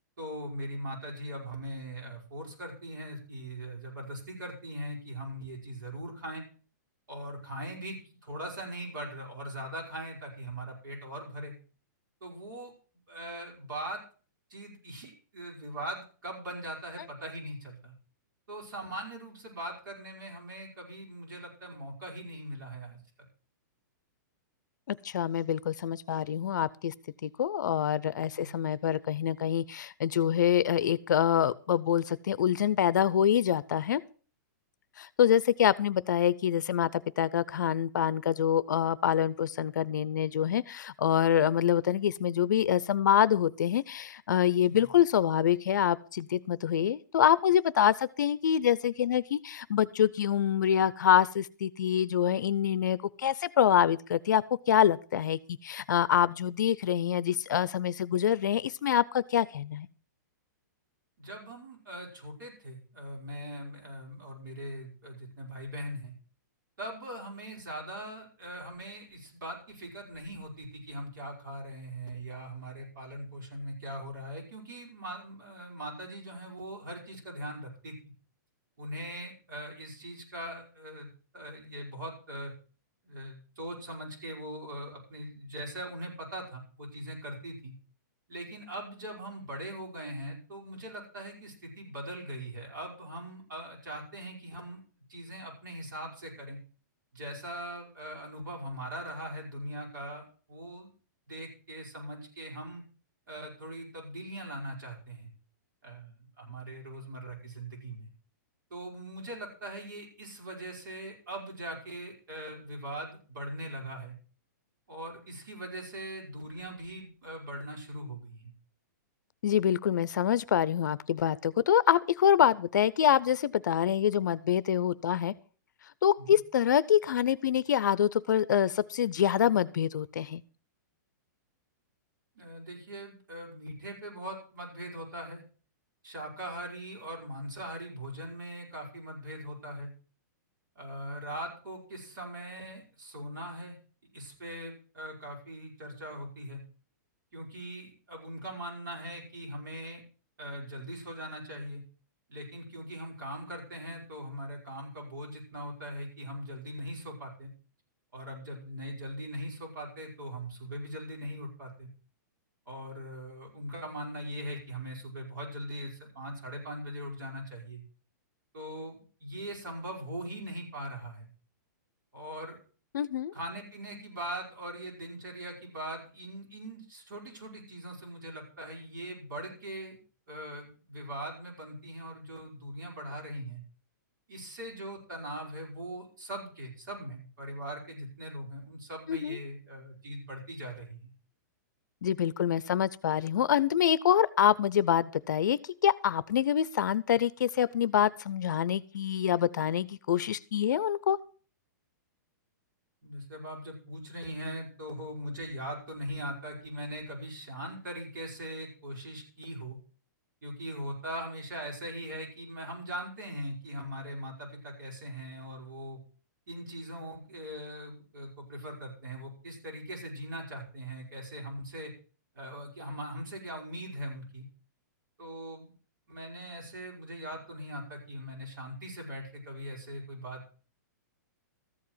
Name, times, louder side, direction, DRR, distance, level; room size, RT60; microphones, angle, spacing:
voice 1, 0.2-6.4 7.1-11.5 12.2-12.7 13.1-14.0 14.5-17.9 18.5-23.0 28.3-28.5 44.6-44.9 61.2-66.1 66.8-78.0 78.8-82.5 83.0-87.7 88.3-94.8 95.1-96.6 97.1-100.9 101.3-102.8 103.3-105.3 105.8-108.1 108.7-114.1 114.9-118.5 126.2-126.4 132.4-135.4 136.0-139.9 140.8-143.8 144.1-146.6 147.3-150.0 150.4-151.8 152.3-157.5 158.1-161.9 162.7-167.8 168.5-171.3 172.1-172.6 173.3-180.0 180.3-183.6 184.3-191.1 203.0-209.8 210.4-216.0 216.5-221.9 222.3-224.5 225.2-225.7 226.1-230.5, right 1 dB, 80° right, -1 dB, 5.8 m, -40 dB
voice 2, 24.9-26.9 27.2-34.0 35.0-59.9 119.4-125.3 126.0-130.4 172.9-173.3 189.1-189.4 192.0-201.2, left 10 dB, 70° left, 17 dB, 0.5 m, -26 dB
14.0 x 4.9 x 9.2 m, 0.39 s
hypercardioid pair, 175°, 10 cm